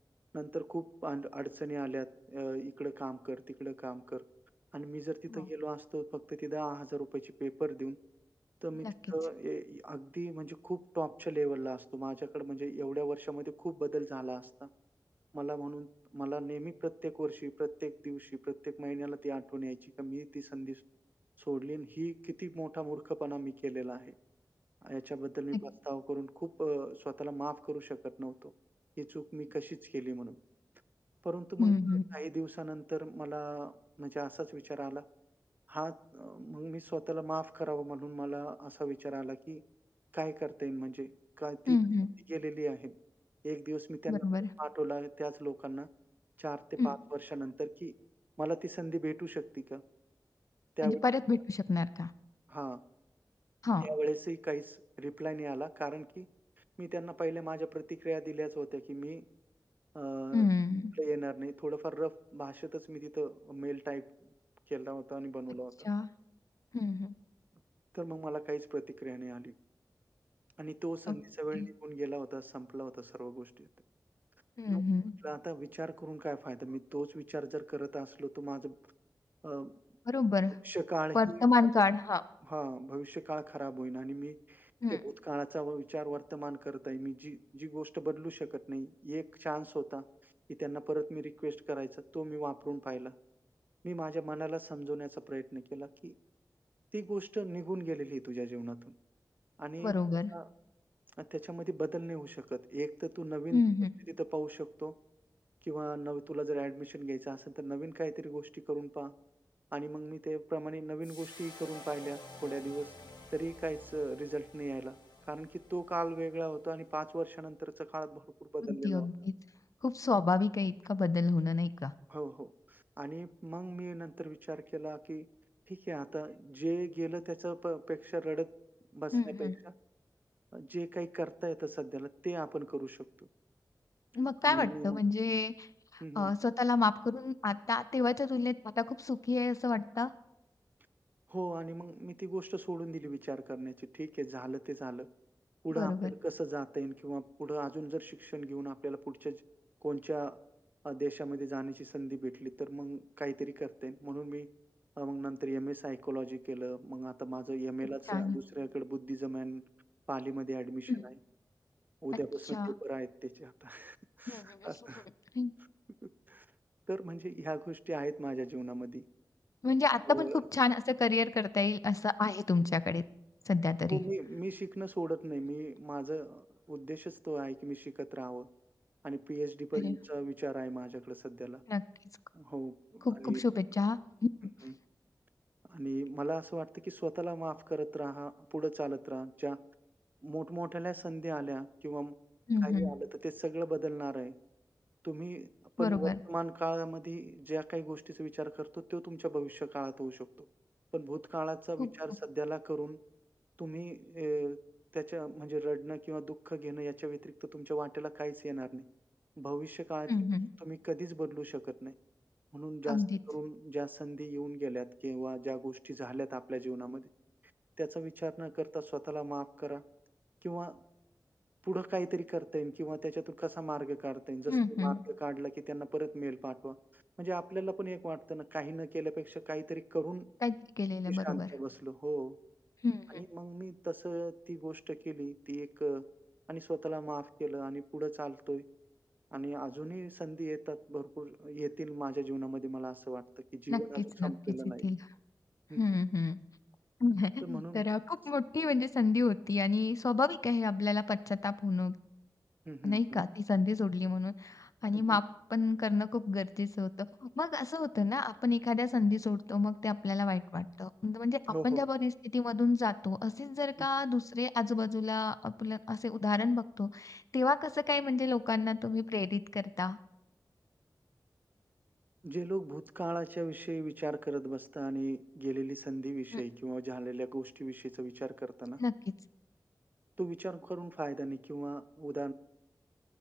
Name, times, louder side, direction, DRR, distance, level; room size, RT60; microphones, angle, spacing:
voice 1, 0.3-4.2 4.7-8.0 8.6-14.7 15.3-20.8 21.4-24.1 24.8-28.5 29.0-30.4 31.2-35.0 35.7-39.6 40.1-41.8 42.3-43.0 43.4-44.2 44.6-45.9 46.4-47.9 48.4-49.8 50.8-51.0 52.5-52.8 53.8-56.3 56.8-59.2 59.9-60.5 61.0-64.1 64.7-65.9 67.9-69.5 70.6-73.7 74.7-74.8 75.2-78.8 79.4-79.7 80.6-81.7 82.5-93.2 93.8-96.1 96.9-98.9 99.6-99.9 100.3-100.5 101.2-103.6 104.1-104.9 105.6-109.1 109.7-112.9 113.3-115.0 115.3-119.1 122.1-125.3 125.7-128.5 128.9-129.7 130.5-133.3 134.4-135.0 136.0-136.3 141.3-145.1 145.6-149.4 149.8-150.4 150.8-154.5 155.0-159.7 160.1-161.2 162.0-165.1 166.3-166.5 166.9-169.1 170.1-170.4 173.9-178.5 179.0-181.6 182.3-183.4 184.6-184.7 185.7-189.6 190.2-192.1 192.6-194.4 195.0-195.5 195.8-200.3 200.9-203.0 203.6-204.6 204.9-208.9 209.4-210.1 210.6-211.9 212.5-217.0 217.8-219.8 220.4-220.8 221.6-230.3 231.1-232.4 233.1-236.1 236.5-238.7 239.3-243.2 243.5-244.9 245.7-245.8 247.4-247.8 252.7-253.3 254.9-255.2 261.5-261.8 263.8-263.9 272.2-278.8 280.2-282.3, right 2 dB, 25° right, 15 dB, 0.5 m, -38 dB
voice 2, 31.6-32.0 41.7-42.1 44.1-44.5 46.8-46.9 50.8-52.1 53.6-53.9 60.3-60.9 65.8-66.1 66.7-67.1 71.1-71.2 71.5-71.7 74.6-75.1 80.1-80.6 81.1-82.2 84.8-85.0 99.8-100.3 103.5-103.9 118.8-119.3 119.8-121.9 129.1-129.5 134.1-140.1 145.8-146.1 158.1-158.4 160.9-161.0 162.5-162.7 164.3-164.6 165.4-165.5 169.6-173.0 173.5-174.0 179.8-180.0 181.7-181.8 183.0-184.0 184.4-184.5 192.5-192.9 195.8-196.2 201.8-201.9 210.1-210.5 212.9-213.2 224.5-225.0 230.4-231.5 232.8-233.2 243.7-244.3 244.8-245.0 245.8-246.4 247.0-251.9 252.8-255.2 255.5-261.4 261.6-270.0 276.3-276.4 278.8-278.9, left 4 dB, 50° left, 17 dB, 0.4 m, -30 dB
sound 1, 111.0-117.4, left 2 dB, 80° left, 1.8 m, -52 dB
15.5 x 15.5 x 2.9 m, 0.91 s
wide cardioid pair, 75°, 7 cm